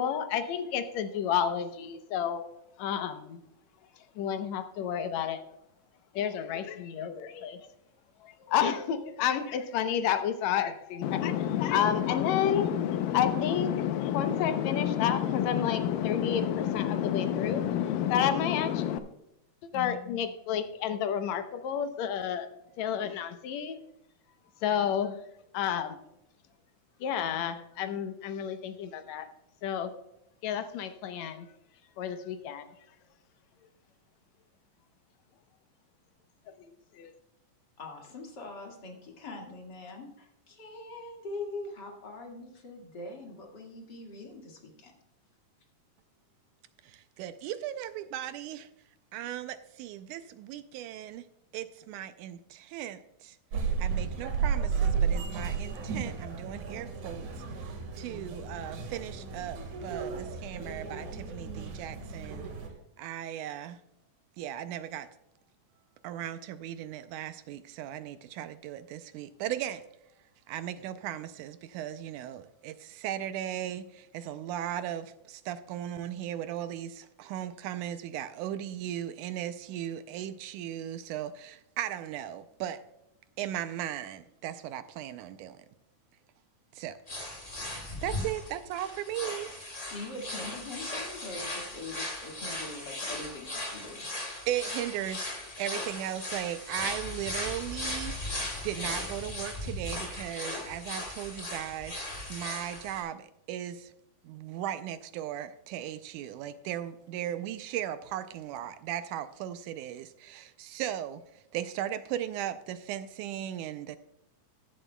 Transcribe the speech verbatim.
Well, I think it's a duology, so um, you wouldn't have to worry about it. There's a rice and yogurt place. Um, um, it's funny that we saw it at the same time. Um, and then I think once I finish that, because I'm like thirty-eight percent of the way through, that I might actually start Nick Blake and the Remarkables, the Tale of Anansi. So, um, yeah, I'm I'm really thinking about that. So, yeah, that's my plan for this weekend. Awesome sauce. Thank you kindly, ma'am. Candy, how are you today? And what will you be reading this weekend? Good evening, everybody. Um, let's see. This weekend, it's my intent. I make no promises, but it's my intent. I'm doing air quotes to uh, finish up uh, This Hammer by Tiffany D. Jackson. I, uh, yeah, I never got around to reading it last week, so I need to try to do it this week. But again, I make no promises because, you know, it's Saturday. There's a lot of stuff going on here with all these homecomings. We got O D U, N S U, H U, so I don't know. But in my mind, that's what I plan on doing. So, that's it. That's all for me. Do you attend homecomings, or is it like everything you do? It hinders everything else. Like, I literally did not go to work today because, as I told you guys, my job is right next door to H U. Like, they're, they're, we share a parking lot. That's how close it is. So they started putting up the fencing and the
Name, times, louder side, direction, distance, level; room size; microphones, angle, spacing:
voice 1, 0.0-2.4 2.8-3.4 4.2-5.4 6.1-7.7 8.2-12.7 13.1-18.9 19.7-22.5 22.8-23.8 24.6-25.2 25.5-26.0 27.0-29.3 29.6-29.9 30.4-31.5 32.0-32.7 36.6-37.1, left 9 dB, 70° left, 1.8 m, -31 dB
sound 1, 11.0-19.0, left 10 dB, 90° left, 2.5 m, -30 dB
voice 2, 37.8-44.9 89.9-94.0, left 2 dB, 35° left, 2.0 m, -42 dB
voice 3, 46.8-48.7 49.1-51.3 51.5-53.4 53.6-57.3 57.5-62.5 63.0-63.8 64.4-65.1 66.0-69.8 70.5-82.8 83.4-85.7 86.7-87.0 88.0-89.5 94.5-102.0 102.3-103.9 104.2-114.0, right 11 dB, 80° right, 1.9 m, -37 dB
sound 2, 53.5-62.7, right 6 dB, 65° right, 2.9 m, -33 dB
sound 3, 87.1-103.0, left 1 dB, 20° left, 3.3 m, -37 dB
15.5 x 11.0 x 2.2 m
omnidirectional pair, 3.9 m